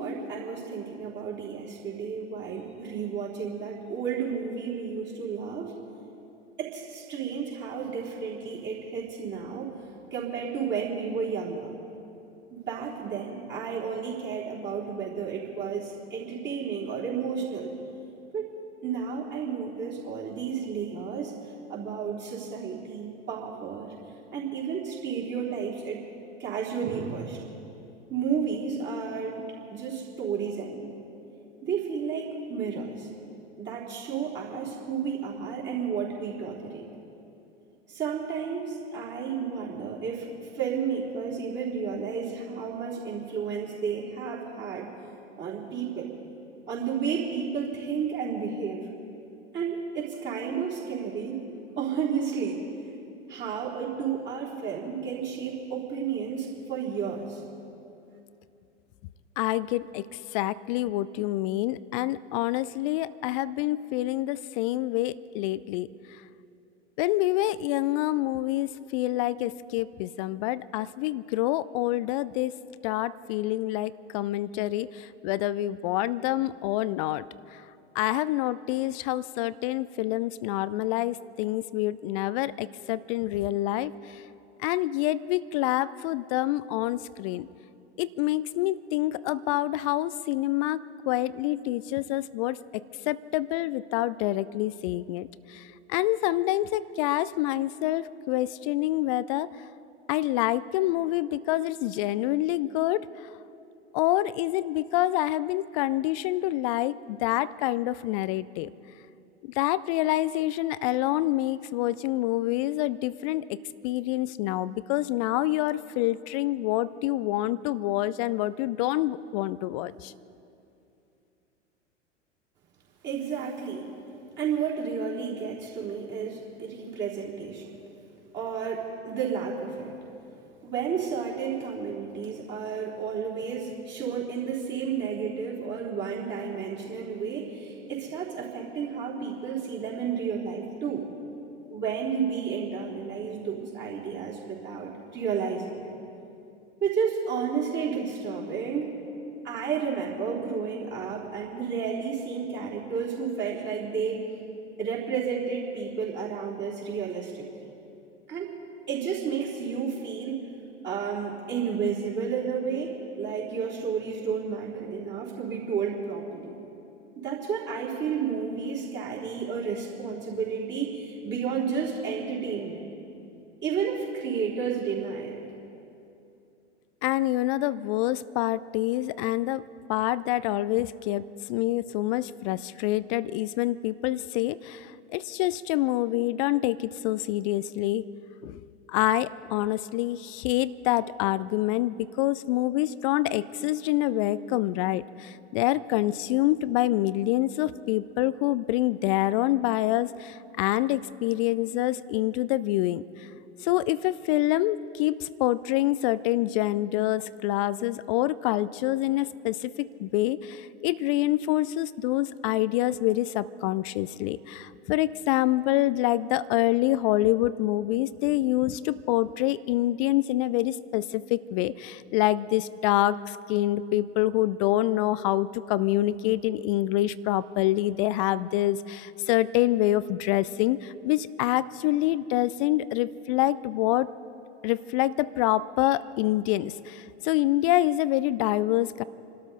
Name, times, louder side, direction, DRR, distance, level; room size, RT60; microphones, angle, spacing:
voice 1, 0.0-5.7 6.6-9.7 10.1-11.7 12.5-17.7 18.3-18.6 18.8-21.3 21.7-23.9 24.3-26.0 26.4-27.4 28.1-31.0 31.6-33.1 33.6-36.8 37.9-40.3 40.5-44.9 45.3-46.2 46.7-48.9 49.5-51.4 51.8-52.7 53.3-57.4 123.0-123.9 124.4-127.7 128.3-129.9 130.6-141.1 141.7-145.7 146.8-148.9 149.4-154.2 154.8-157.4 158.3-158.5 158.9-160.4 160.8-166.6 167.2-172.8 173.6-175.4, right 6 dB, 30° right, -6 dB, 3.8 m, -32 dB
voice 2, 59.4-60.1 60.3-65.9 67.0-72.6 72.8-77.2 77.5-77.6 78.0-84.2 84.6-87.5 88.0-90.8 91.1-99.5 100.1-103.1 103.9-108.7 109.6-113.4 113.8-120.1 177.0-179.6 179.9-188.1 188.4-188.6 188.9-203.3 203.6-234.1 234.6-239.0, left 16 dB, 30° left, 19 dB, 0.4 m, -26 dB
28.0 x 12.5 x 4.1 m, 2.7 s
figure-of-eight pair, 90°, 36 cm